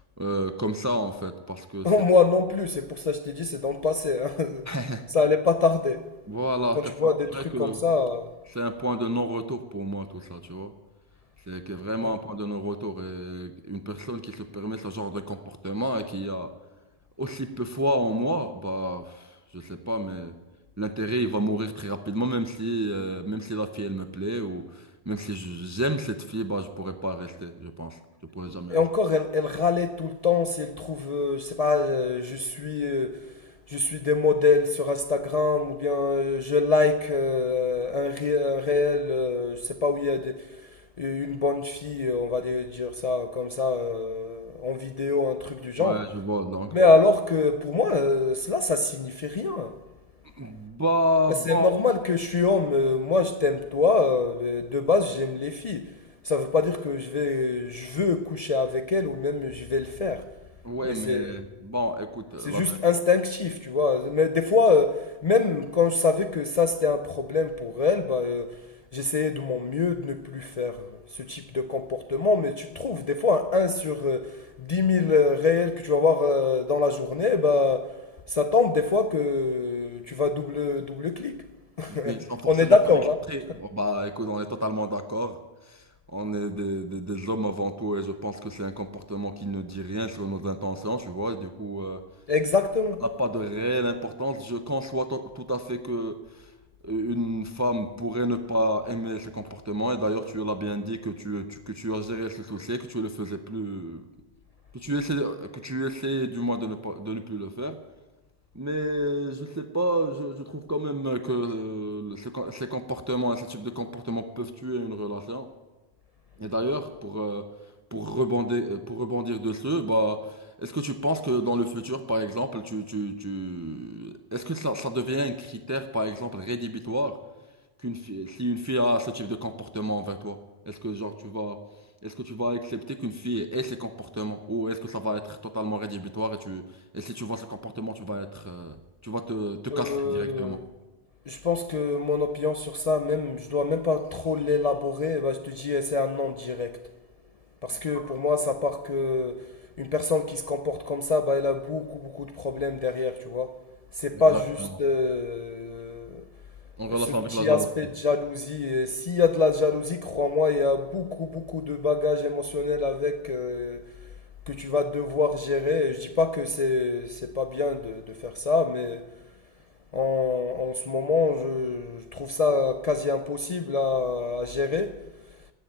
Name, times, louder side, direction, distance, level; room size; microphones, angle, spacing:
voice 1, 0.2-1.9 4.7-5.0 6.3-6.9 7.3-7.8 8.5-10.7 11.5-16.5 17.2-19.3 19.5-20.3 20.8-28.0 28.3-28.8 45.8-46.7 50.4-51.7 60.6-62.8 82.0-82.8 83.3-85.4 85.7-85.8 86.1-92.0 93.2-96.2 96.8-104.0 104.7-107.8 108.5-115.5 116.4-117.5 117.9-127.2 127.8-130.4 130.7-131.6 132.0-136.6 136.9-138.8 139.0-140.6 147.9-148.1 154.3-154.7 156.8-157.7, right 1 dB, 20° right, 0.5 m, -30 dB
voice 2, 1.8-4.6 5.1-6.0 6.7-8.3 12.0-12.1 28.7-33.3 33.7-40.7 41.0-46.0 46.7-49.8 51.4-55.9 56.2-60.2 60.8-61.4 62.4-68.6 68.9-77.9 78.3-81.4 81.8-83.2 83.5-83.6 92.3-93.0 139.7-140.6 141.3-146.8 147.6-149.4 149.8-153.5 153.9-156.2 157.3-163.8 164.5-169.0 169.9-175.0, left 4 dB, 50° left, 0.5 m, -25 dB
14.5 x 6.5 x 8.9 m
omnidirectional pair, 1.1 m